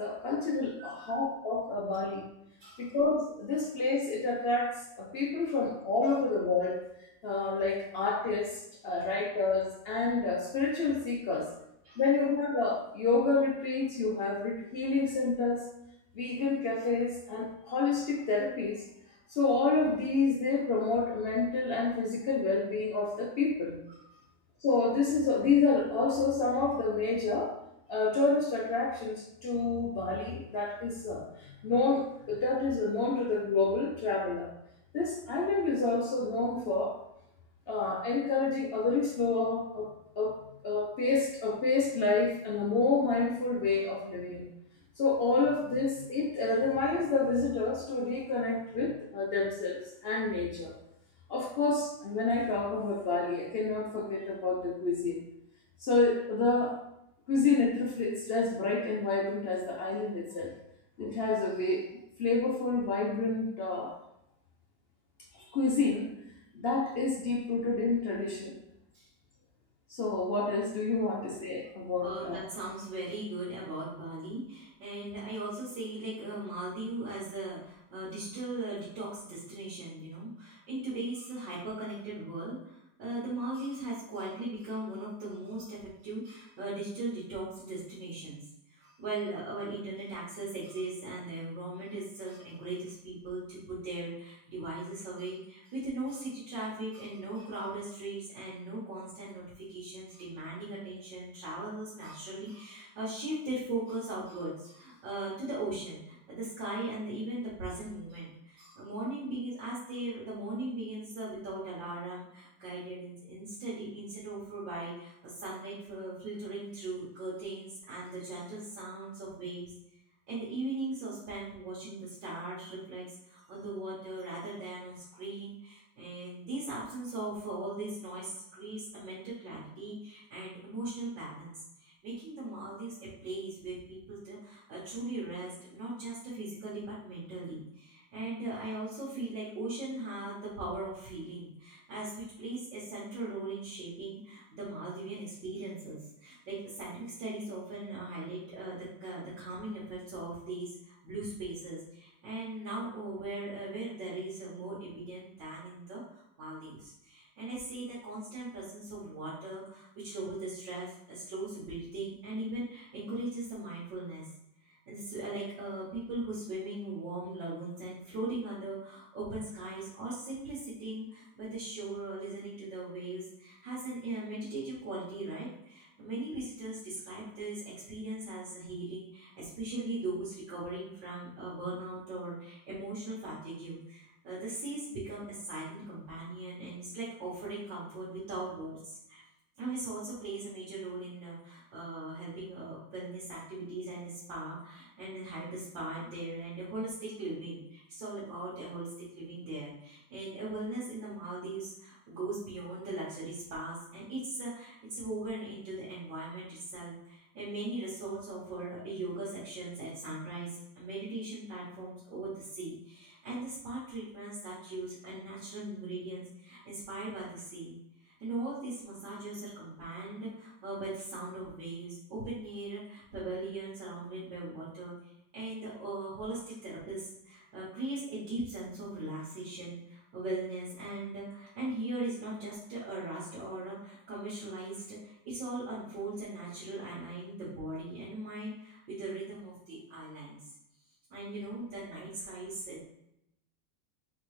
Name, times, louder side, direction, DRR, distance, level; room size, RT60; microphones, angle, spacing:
voice 1, 0.0-2.3 2.8-6.8 7.2-11.5 12.0-15.7 16.1-18.8 19.3-23.8 24.6-27.5 27.9-34.5 34.9-37.0 37.7-39.9 40.2-40.3 40.6-44.5 45.0-50.7 51.3-55.2 55.8-56.8 57.3-60.5 61.0-61.9 62.2-63.9 65.3-66.1 66.5-68.5 69.9-72.4, left 3 dB, 85° left, -2 dB, 0.5 m, -29 dB
voice 2, 0.8-1.2 2.6-3.0 5.5-5.6 11.8-12.0 23.9-24.2 68.9-69.1 72.0-88.4 88.7-119.7 120.3-131.5 131.8-164.2 164.7-189.2 189.6-210.5 210.8-217.8 218.0-224.9 225.3-240.4 241.1-242.8, right 2 dB, 80° right, -9 dB, 1.8 m, -39 dB
4.0 x 3.7 x 3.1 m, 0.80 s
omnidirectional pair, 1.9 m